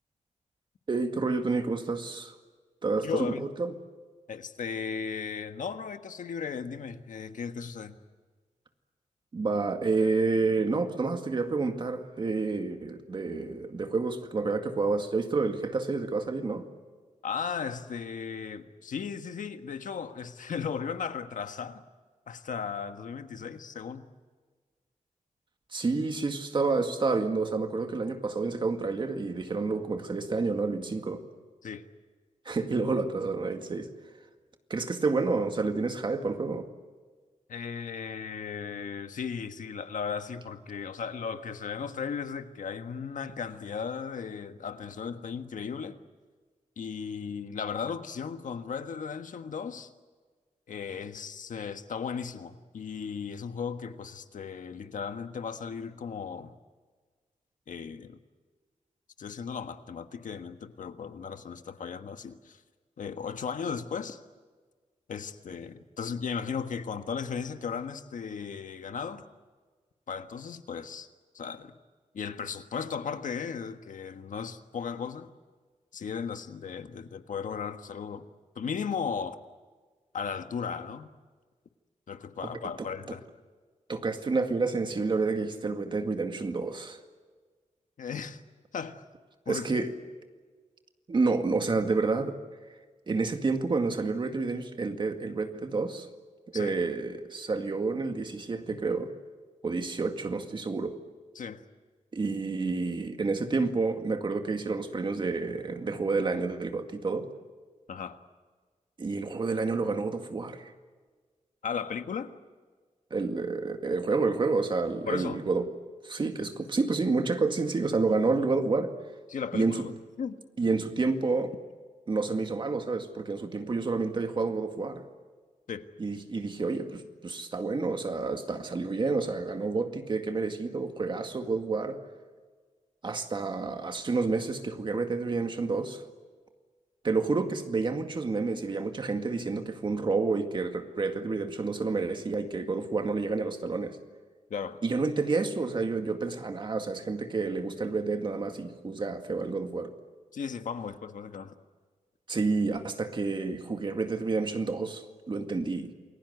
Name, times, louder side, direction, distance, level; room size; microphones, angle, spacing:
voice 1, 0.9-2.3 2.8-3.7 9.3-16.7 25.7-31.2 32.5-33.9 34.7-36.7 83.9-87.0 89.5-89.9 91.1-92.4 93.1-96.1 96.5-99.1 99.6-100.9 102.1-107.3 109.0-110.7 113.1-115.7 116.0-118.9 119.5-119.8 120.6-121.5 122.1-125.0 126.0-132.0 133.0-136.0 137.0-144.0 144.8-149.9 152.3-155.9, right 3 dB, 40° right, 2.1 m, -29 dB
voice 2, 3.0-3.5 4.3-8.0 17.2-21.8 22.3-24.0 31.6-31.8 37.5-46.0 46.8-49.9 50.7-56.5 57.7-58.2 59.2-62.6 63.0-64.2 65.1-69.2 70.1-71.1 71.3-71.7 72.1-75.3 75.9-78.2 78.5-79.4 80.1-81.1 82.1-83.2 88.0-88.4 88.7-89.0 89.5-89.8 96.5-96.7 101.3-101.6 107.9-108.2 111.6-112.3 115.1-115.4 119.3-119.9 120.2-120.4 125.7-125.8 144.5-144.8 150.3-151.5, left 6 dB, 90° left, 1.5 m, -36 dB
29.0 x 22.0 x 8.1 m
wide cardioid pair, 175°, 13 cm